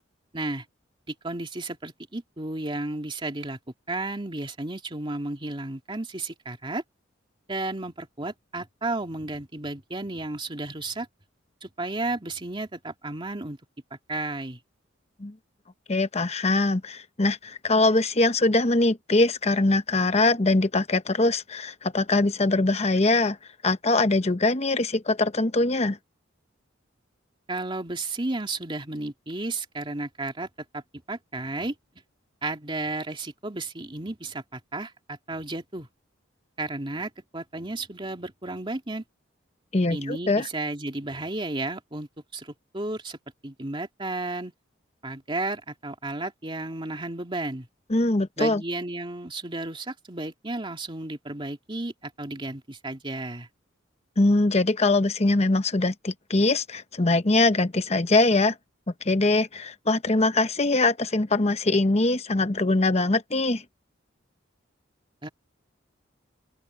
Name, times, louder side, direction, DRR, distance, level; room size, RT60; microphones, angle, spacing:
voice 1, 0.3-0.6 1.1-3.6 3.9-6.8 7.5-11.1 11.6-13.6 14.1-14.6 27.5-30.8 31.1-31.7 32.4-35.9 36.6-39.0 39.9-43.2 43.4-44.5 45.0-47.7 48.4-53.5 65.2-65.3, right 2 dB, 25° right, 2.4 m, -33 dB
voice 2, 15.9-23.4 23.6-26.0 39.7-40.5 47.9-48.6 54.2-58.5 59.0-63.6, left 2 dB, 35° left, 1.0 m, -22 dB
open air
head